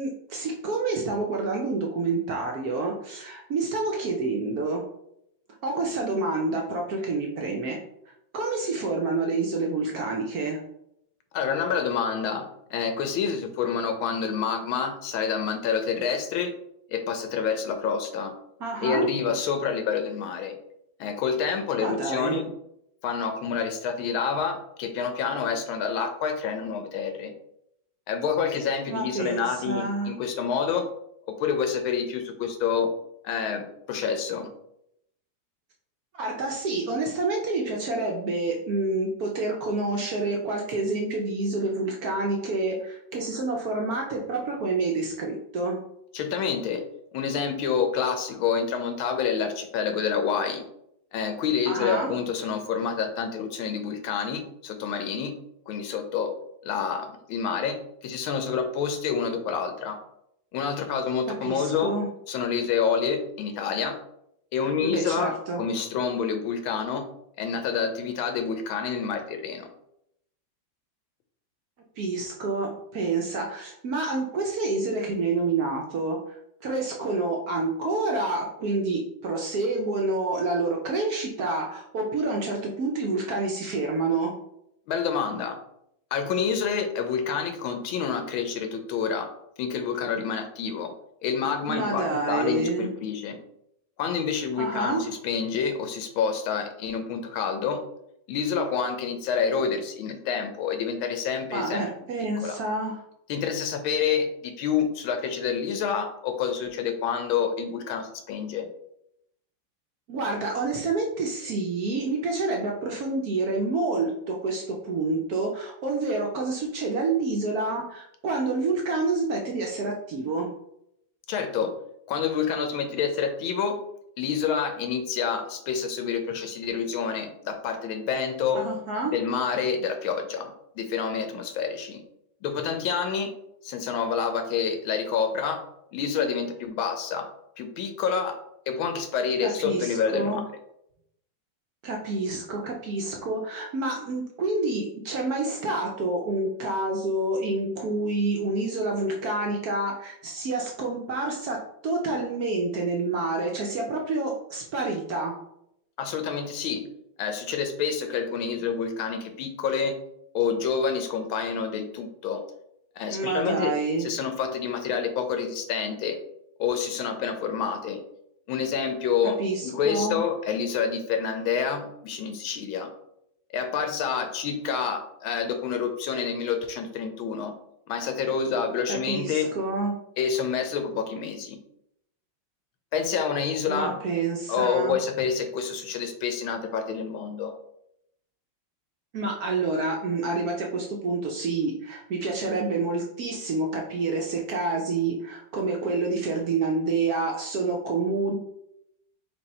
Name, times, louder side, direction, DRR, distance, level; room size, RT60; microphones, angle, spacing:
voice 1, 0.0-4.8 5.6-7.8 8.3-10.6 18.6-19.1 21.8-22.4 28.9-30.1 36.1-45.8 51.7-52.1 61.4-62.1 64.8-65.6 72.0-84.3 91.7-92.9 94.6-95.1 101.5-103.0 110.1-120.5 128.6-129.1 139.4-140.4 141.8-155.3 163.1-164.1 169.4-170.2 178.9-179.9 183.7-185.0 189.1-198.3, right 3 dB, 65° right, 1 dB, 0.9 m, -28 dB
voice 2, 11.3-16.5 16.9-18.3 18.8-20.6 21.0-22.5 23.0-27.3 28.1-30.9 31.3-32.9 33.2-34.5 46.1-46.8 47.1-50.6 51.1-55.4 55.7-56.3 56.6-57.8 58.0-60.0 60.5-61.9 62.3-64.0 64.5-67.1 67.4-69.7 84.9-85.6 86.1-89.3 89.6-90.9 91.2-93.4 94.0-97.8 98.3-101.9 102.2-102.6 103.3-108.7 121.3-121.7 122.1-123.8 124.2-128.6 129.1-132.0 132.4-133.3 133.6-135.6 135.9-137.3 137.6-138.4 138.7-140.4 156.0-156.8 157.2-160.0 160.3-162.4 163.0-166.2 166.6-168.0 168.5-172.9 173.5-177.5 177.9-179.5 180.2-181.6 182.9-184.0 184.5-187.5, left 6 dB, 85° left, 6 dB, 1.5 m, -28 dB
4.6 x 2.7 x 4.2 m, 0.76 s
omnidirectional pair, 2.2 m